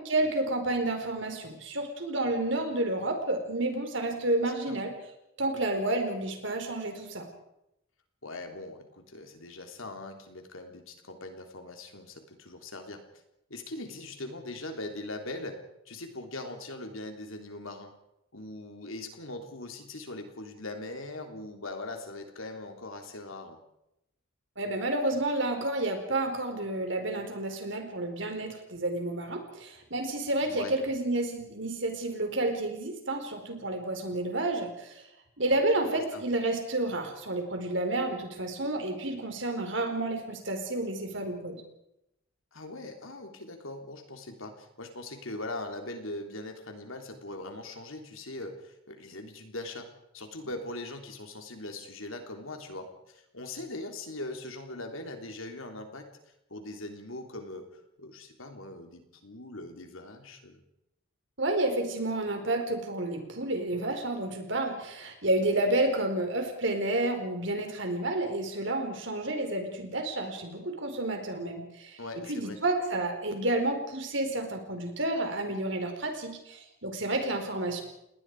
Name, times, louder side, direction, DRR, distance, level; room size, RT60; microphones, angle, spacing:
voice 1, 0.0-4.9 5.4-7.3 24.6-35.0 35.4-41.6 61.4-72.0 72.3-77.8, right 2 dB, 60° right, 4 dB, 4.6 m, -30 dB
voice 2, 8.2-13.0 13.5-18.0 18.3-23.6 30.4-30.7 35.5-35.6 36.1-36.2 42.5-56.1 56.5-60.6 72.0-72.6, left 2 dB, 80° left, 5 dB, 3.4 m, -41 dB
29.5 x 20.0 x 4.9 m, 0.83 s
head